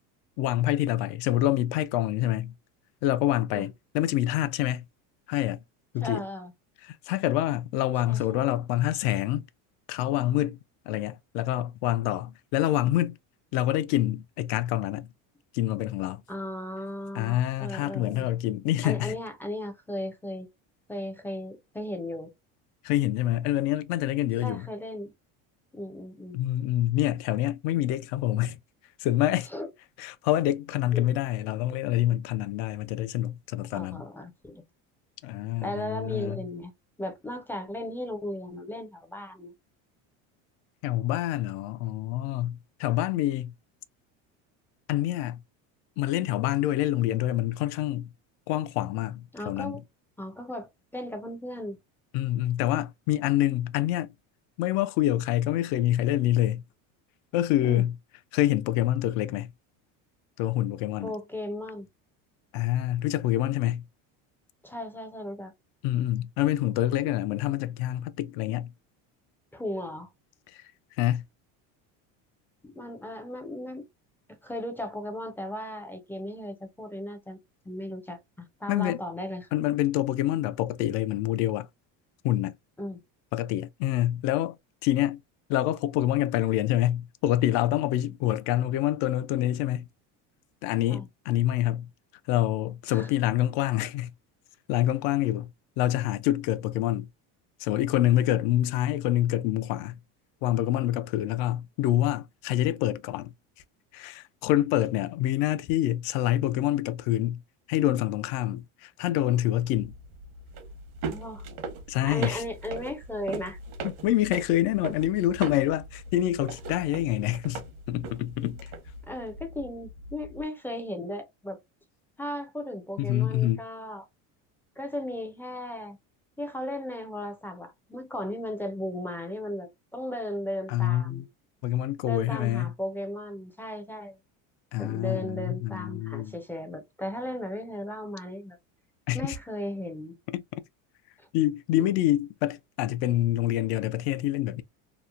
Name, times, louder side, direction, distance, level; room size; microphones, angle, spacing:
voice 1, 0.4-2.5 3.0-4.8 5.3-5.6 5.9-6.2 6.8-9.4 9.9-10.6 10.9-13.2 13.5-15.1 15.5-16.2 17.1-19.2 22.8-24.7 26.3-28.6 29.0-29.5 30.0-34.0 35.2-36.4 40.8-43.5 44.9-45.4 46.0-48.1 48.5-49.8 52.1-54.1 54.6-56.6 57.3-57.9 58.3-59.5 60.4-61.1 62.5-63.8 65.8-68.7 70.5-70.6 71.0-71.2 78.7-79.0 79.5-81.7 82.2-82.5 83.3-84.6 84.8-85.2 85.5-89.9 90.6-91.9 92.3-94.1 94.7-95.5 95.8-97.1 97.6-100.0 100.4-103.3 103.9-107.4 107.7-109.9 111.9-112.4 113.8-118.7 123.0-123.6 130.7-131.3 131.6-132.7 134.7-136.3 139.1-139.4 140.3-140.4 141.3-144.6, left 14 dB, 65° left, 0.5 m, -26 dB
voice 2, 6.0-6.5 8.1-8.4 16.3-18.3 18.8-20.5 20.9-22.3 24.4-25.1 25.7-26.4 29.5-29.7 30.9-31.1 33.7-34.6 35.6-36.7 37.0-39.5 49.3-49.8 50.2-51.8 57.6-57.9 61.0-61.9 64.6-65.5 69.5-70.1 72.6-73.8 74.4-77.4 77.7-79.5 82.8-83.0 90.9-91.1 92.9-93.1 111.1-111.5 112.0-113.6 119.1-121.6 122.2-124.1 124.8-126.0 126.4-131.2 132.1-134.2 134.8-138.6 139.1-140.1 141.2-141.3 141.8-141.9, left 1 dB, 5° left, 0.4 m, -36 dB
sound 1, 109.5-120.4, right 3 dB, 70° right, 0.9 m, -40 dB
2.9 x 2.0 x 2.3 m
cardioid pair, 130°, 38 cm